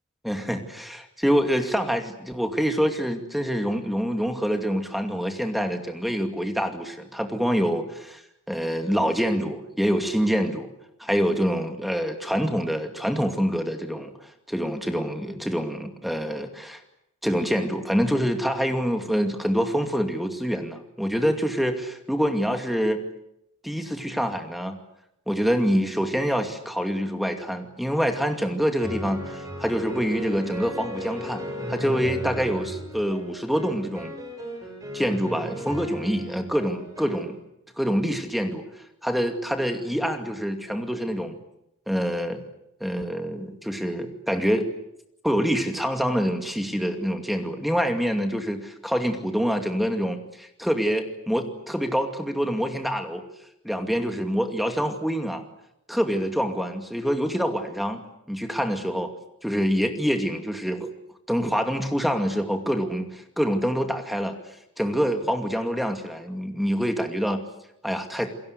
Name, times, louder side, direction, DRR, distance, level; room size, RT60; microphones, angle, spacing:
voice 1, 0.2-8.2 8.5-10.7 11.0-16.8 17.2-23.0 23.6-24.8 25.3-31.4 31.7-34.2 34.9-37.4 37.8-38.6 39.0-41.4 41.9-42.4 42.8-44.7 45.2-53.2 53.6-55.4 55.9-59.1 59.4-60.9 61.3-64.4 64.8-67.4 67.8-68.3, equal, ahead, 5 dB, 2.4 m, -26 dB
sound 1, 28.8-37.3, equal, 15° right, 6.8 m, -35 dB
29.0 x 22.0 x 8.2 m, 0.83 s
head